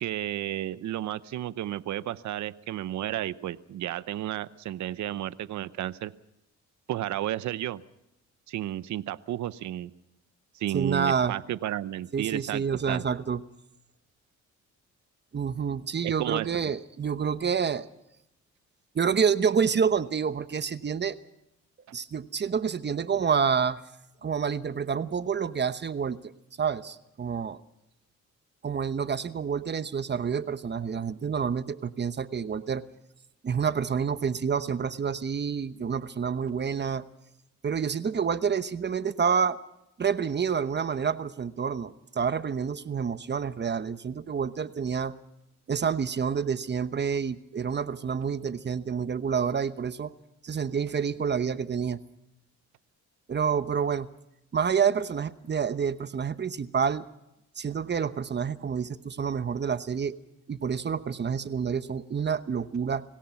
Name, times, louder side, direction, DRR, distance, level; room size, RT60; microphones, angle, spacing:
voice 1, 0.0-6.1 6.9-7.8 8.5-9.9 10.5-13.0 16.0-16.7, right 13 dB, 70° right, 16 dB, 0.8 m, -32 dB
voice 2, 10.7-11.3 12.1-13.4 15.3-17.9 18.9-21.2 21.9-23.8 24.2-26.2 26.6-27.6 28.6-32.8 33.4-37.0 37.6-39.6 40.0-45.1 45.7-50.1 50.4-52.0 53.3-54.1 54.5-57.0 57.6-60.1 60.5-63.0, right 6 dB, 35° right, 13 dB, 1.0 m, -28 dB
25.5 x 18.0 x 5.9 m, 0.85 s
cardioid pair, 90°, 30 cm